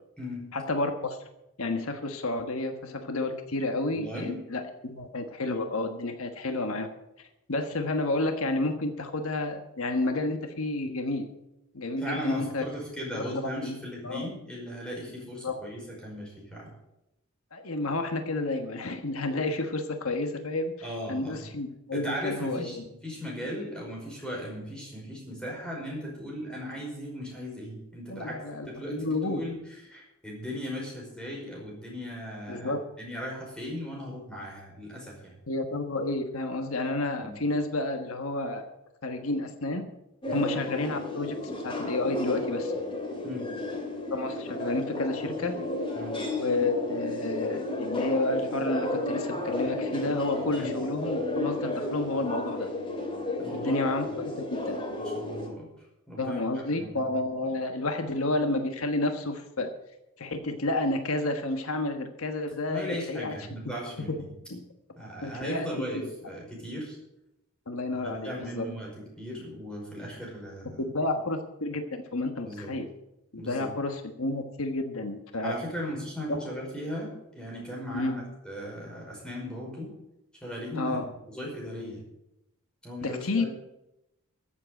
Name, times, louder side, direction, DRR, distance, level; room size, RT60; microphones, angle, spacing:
voice 1, 0.5-1.2 1.6-6.9 7.2-11.3 11.7-12.6 13.1-13.8 14.0-14.3 15.4-15.5 17.5-22.9 28.1-29.4 32.5-32.8 35.5-38.7 39.0-39.9 40.3-42.7 44.1-45.5 46.3-52.7 53.5-54.8 56.2-59.7 60.2-63.6 64.1-64.2 64.5-64.6 65.2-66.1 67.7-68.7 70.8-72.9 73.3-75.5 76.3-76.4 76.9-77.0 77.9-78.2 80.7-81.0 83.0-83.4, left 2 dB, 75° left, 6 dB, 1.4 m, -30 dB
voice 2, 4.0-4.4 12.0-16.7 20.8-21.5 21.9-29.6 29.8-35.3 37.2-37.4 40.3-40.5 43.2-43.5 45.4-45.6 45.9-46.2 50.6-50.7 53.4-53.8 55.0-55.7 56.1-57.1 62.7-64.3 65.0-67.0 67.9-70.9 72.4-72.7 73.4-73.7 75.4-79.9 80.4-81.0 81.3-82.0 82.8-83.5, equal, 5° left, -2 dB, 5.3 m, -37 dB
sound 1, 40.2-55.5, left 2 dB, 25° left, 2.5 m, -33 dB
14.5 x 7.7 x 7.7 m, 0.88 s
head